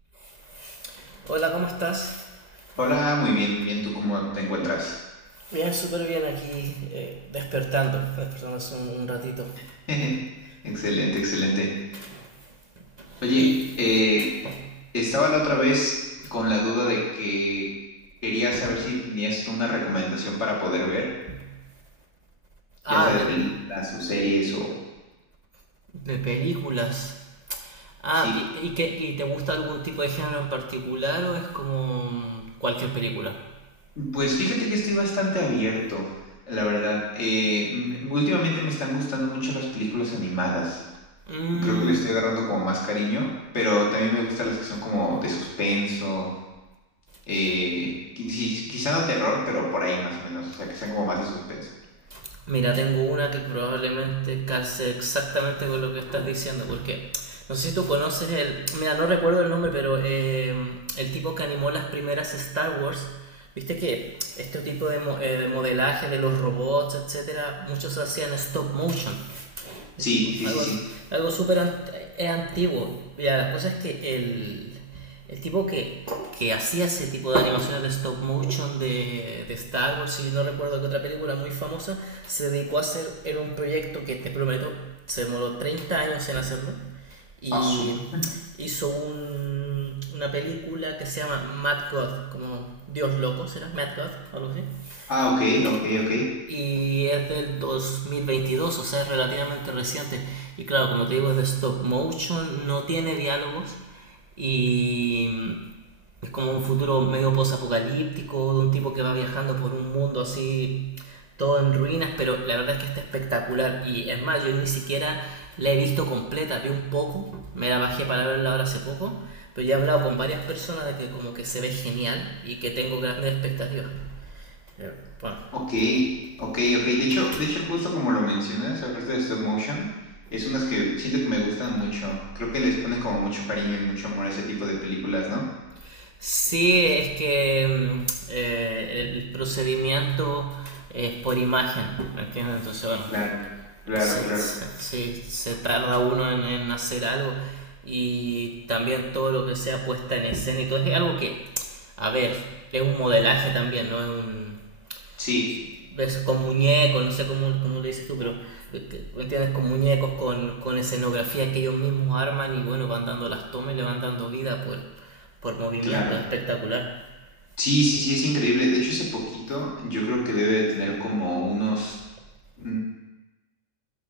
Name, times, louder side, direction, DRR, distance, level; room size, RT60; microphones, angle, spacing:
voice 1, 0.2-2.8 5.4-9.8 12.1-13.6 14.4-14.6 18.5-18.8 21.3-21.4 22.8-23.3 25.9-27.2 27.5-33.4 41.3-42.0 52.1-95.1 96.5-105.7 106.2-125.5 135.8-143.2 143.9-154.6 154.9-155.2 155.9-167.0, right 3 dB, 35° right, 3 dB, 0.8 m, -27 dB
voice 2, 2.8-5.0 9.9-10.4 10.6-12.0 13.2-14.4 14.9-17.8 18.2-21.2 22.9-24.8 28.2-28.4 34.0-36.2 36.5-40.8 41.5-46.3 47.3-51.7 70.0-70.8 87.5-87.9 88.1-88.3 95.1-96.4 125.5-129.9 130.3-135.5 143.1-143.4 143.9-144.5 155.2-155.6 165.8-166.2 167.6-172.0 172.6-172.8, equal, 55° left, -4 dB, 2.3 m, -25 dB
11.0 x 5.8 x 6.3 m, 1.1 s
omnidirectional pair, 1.5 m